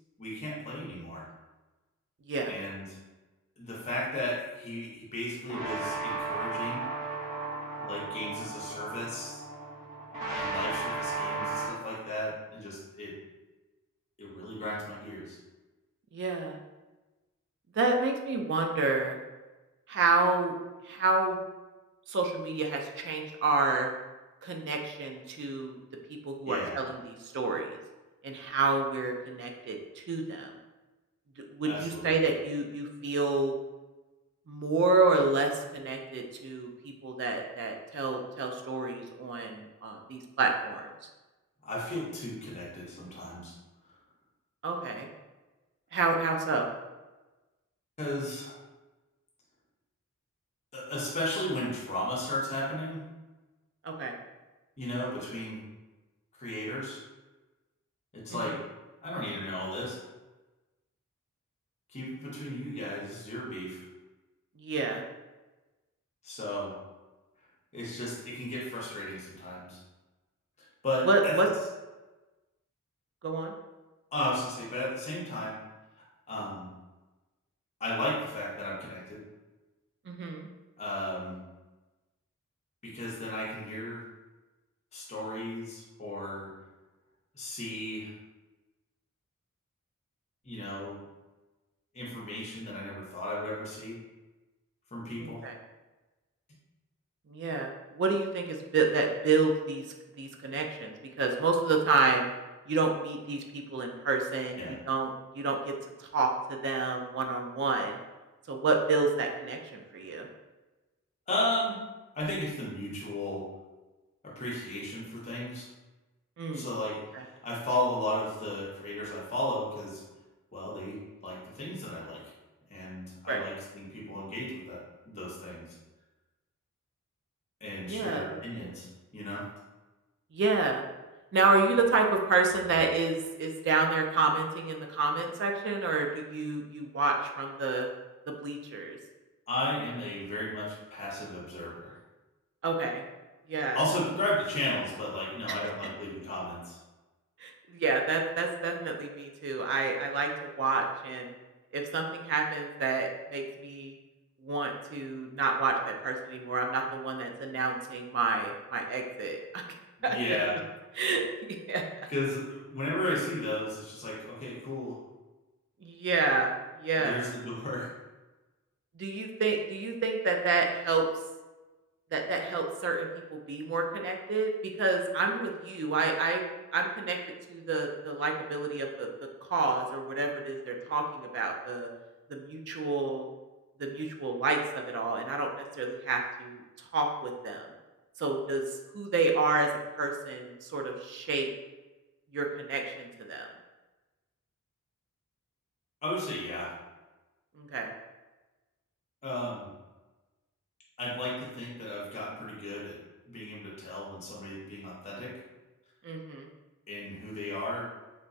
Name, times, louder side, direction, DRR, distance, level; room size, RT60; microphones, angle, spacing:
voice 1, 0.2-1.2 2.4-2.8 3.6-6.8 7.8-9.4 10.3-13.1 14.2-15.4 26.4-26.8 31.6-32.2 41.6-43.5 48.0-48.6 50.7-53.0 54.8-55.6 56.4-57.0 58.1-58.6 59.0-60.0 61.9-63.8 66.2-66.7 67.7-69.8 70.8-71.3 74.1-75.6 76.3-76.7 77.8-79.2 80.8-81.4 82.8-84.0 84.9-86.5 87.3-88.1 90.4-91.0 91.9-94.0 94.9-95.5 104.6-104.8 111.3-111.8 112.1-113.4 114.4-115.7 116.5-117.0 117.2-120.0 120.5-122.2 122.7-124.8 125.1-125.7 127.6-129.4 139.5-141.9 143.7-146.8 160.0-160.6 162.1-165.0 167.0-167.9 196.0-196.7 199.2-199.7 201.0-203.0 203.3-205.3 206.9-207.8, left 1 dB, 30° left, -5 dB, 0.9 m, -35 dB
sound 1, 5.4-11.7, right 3 dB, 35° right, 1.1 m, -35 dB
voice 2, 16.1-16.6 17.8-19.2 19.9-20.5 20.9-21.4 22.1-23.9 24.4-25.8 26.2-27.8 28.2-30.5 31.5-33.5 34.5-36.7 37.0-40.9 44.6-45.1 45.9-46.7 53.8-54.1 58.3-58.5 64.6-65.0 71.1-71.5 73.2-73.5 80.1-80.5 95.2-95.6 97.3-99.8 100.2-102.3 102.7-104.6 104.9-105.1 105.3-105.7 106.0-108.0 108.5-110.3 116.4-116.7 117.1-117.2 123.3-123.4 127.9-128.2 128.6-128.7 130.3-130.8 131.3-137.9 138.4-139.0 142.6-143.0 143.5-143.8 145.5-145.6 147.4-150.3 150.6-151.3 151.7-153.9 154.4-159.6 160.0-160.2 161.0-161.2 161.7-161.8 165.8-167.2 169.0-171.0 172.1-174.5 174.8-176.4 176.7-177.2 177.5-179.1 179.5-181.9 182.3-183.2 183.8-186.6 186.9-187.7 188.2-188.6 188.9-189.7 190.0-191.5 192.3-193.5 197.6-197.9 206.0-206.5, right 3 dB, 55° right, 3 dB, 0.4 m, -29 dB
3.4 x 2.9 x 2.6 m, 1.1 s
head